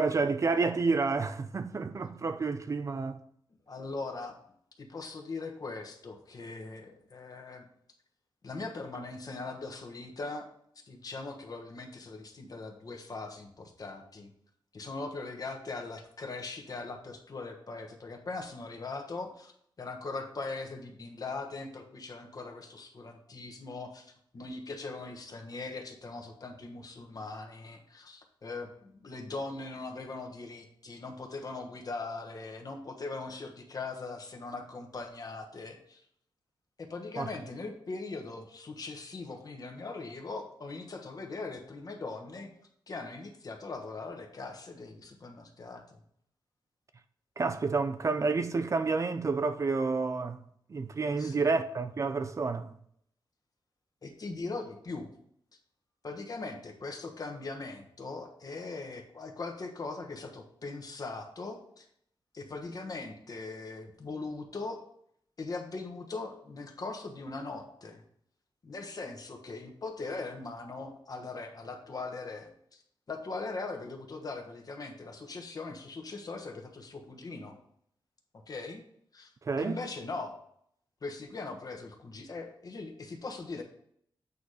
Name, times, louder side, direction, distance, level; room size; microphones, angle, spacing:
voice 1, 0.0-3.2 37.2-37.3 47.4-50.4 50.7-52.7 79.4-79.8, right 4 dB, 40° right, 0.4 m, -29 dB
voice 2, 3.7-4.4 4.8-7.7 8.4-10.5 10.9-14.3 14.7-19.5 19.8-36.0 36.8-42.5 42.9-46.0 51.0-51.5 54.0-55.1 56.0-61.9 62.3-64.8 65.4-68.0 68.6-72.8 73.1-77.6 78.3-78.8 79.1-79.3 79.6-80.4 81.0-83.6, left 3 dB, 45° left, 1.3 m, -40 dB
8.4 x 4.2 x 4.8 m
wide cardioid pair, 160°, 9 cm